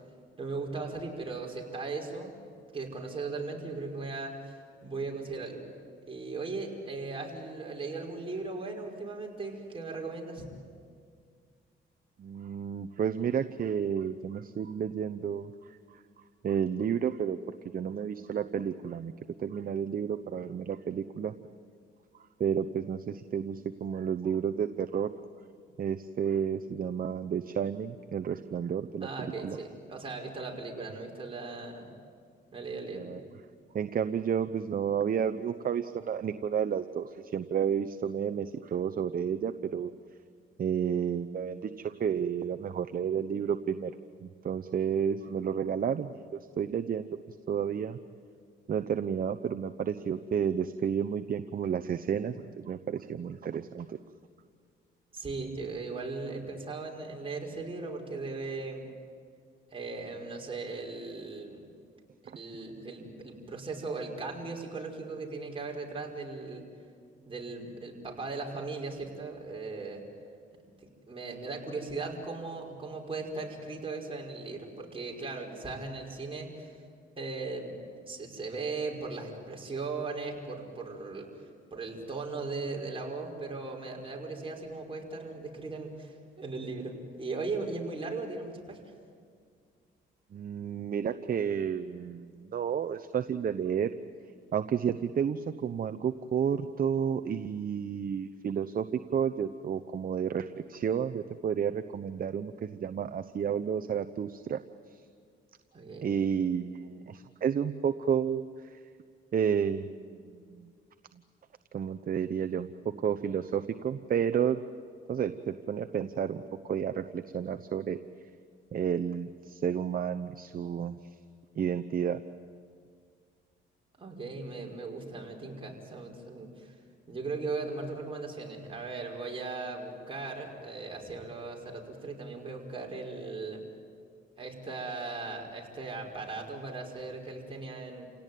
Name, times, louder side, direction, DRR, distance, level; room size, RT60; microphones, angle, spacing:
voice 1, 0.4-2.3 2.7-5.6 6.1-10.4 29.0-31.9 32.5-33.1 55.1-58.9 59.7-61.6 62.3-66.6 67.3-70.0 70.7-76.7 77.2-77.8 78.1-81.3 81.7-88.8 105.7-106.1 124.0-126.7 127.1-133.6 134.4-138.1, right 3 dB, 25° right, 0 dB, 5.4 m, -38 dB
voice 2, 12.2-16.0 16.4-17.4 17.6-19.1 19.4-21.3 22.4-25.1 25.8-29.1 29.4-29.6 32.9-33.2 33.7-39.9 40.6-43.9 44.2-48.0 48.7-54.0 62.3-62.4 90.3-93.9 94.5-98.9 99.1-104.6 104.9-105.0 106.0-108.4 108.7-108.8 109.3-110.7 111.1-111.2 111.7-114.6 115.1-118.0 118.7-121.0 121.6-122.2, right 8 dB, 45° right, 9 dB, 0.8 m, -31 dB
29.0 x 17.5 x 9.3 m, 2.1 s
cardioid pair, 90°, 20 cm